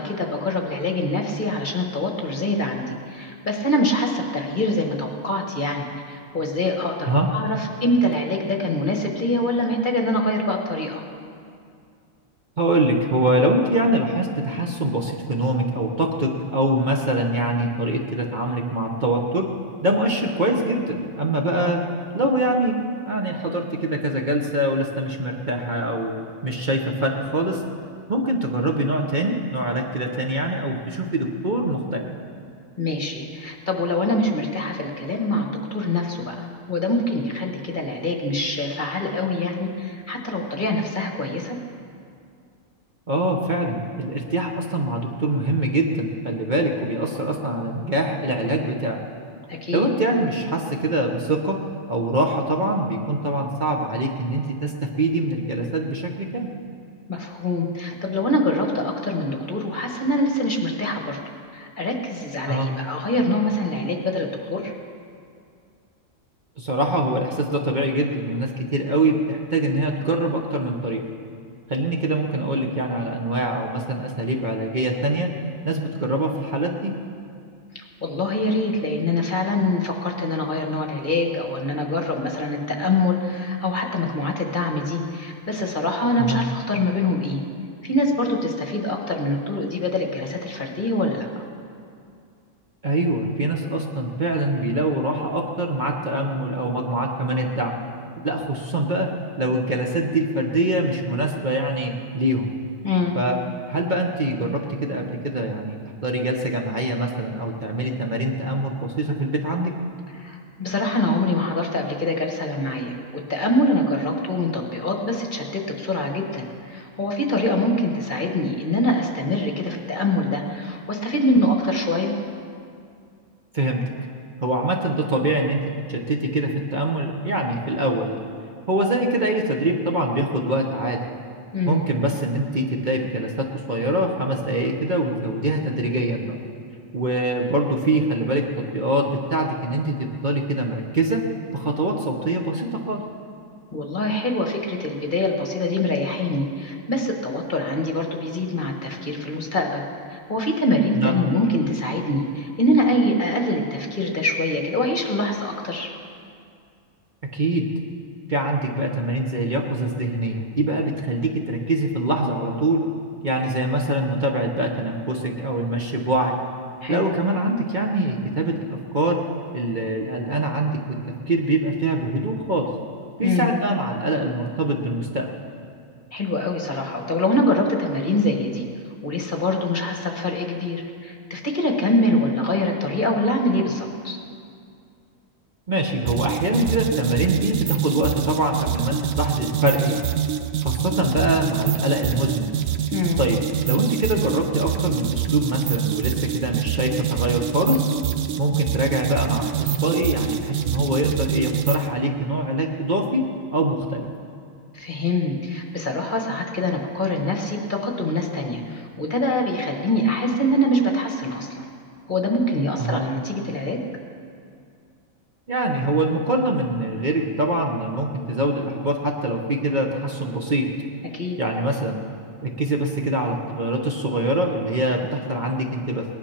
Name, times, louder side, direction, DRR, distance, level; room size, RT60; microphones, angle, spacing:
voice 1, 0.0-11.0 21.6-21.7 32.8-41.6 49.5-49.9 57.1-61.2 61.5-64.7 77.7-87.4 87.8-91.4 102.8-103.2 110.1-122.2 131.5-131.8 143.7-149.8 150.1-155.9 166.8-167.1 173.2-173.5 176.1-178.6 179.0-184.2 192.9-193.2 204.7-211.7 212.1-213.8 221.1-221.4, left 1 dB, 35° left, 2 dB, 1.5 m, -24 dB
voice 2, 12.6-19.5 19.8-21.8 22.1-26.1 26.4-27.6 28.1-32.1 43.1-49.0 49.7-51.6 51.9-56.5 62.5-62.7 66.6-71.0 71.7-75.3 75.6-76.9 86.2-86.4 92.8-97.7 98.2-99.1 99.4-102.5 103.1-103.4 103.7-109.7 123.5-123.8 124.4-125.6 125.9-128.2 128.7-131.0 131.6-136.4 136.9-141.2 141.5-143.0 150.9-151.2 157.3-157.7 158.3-162.8 163.2-166.4 166.9-169.2 169.5-170.8 171.3-172.7 173.2-175.3 185.7-190.1 190.6-192.6 193.2-197.8 198.4-203.2 203.5-204.1 212.8-213.0 215.5-220.7 221.4-222.0 222.4-226.0, right 1 dB, 40° right, 1 dB, 1.1 m, -24 dB
sound 1, 186.1-201.9, right 9 dB, 80° right, 1.1 m, -25 dB
19.0 x 11.5 x 5.8 m, 2.3 s
omnidirectional pair, 1.4 m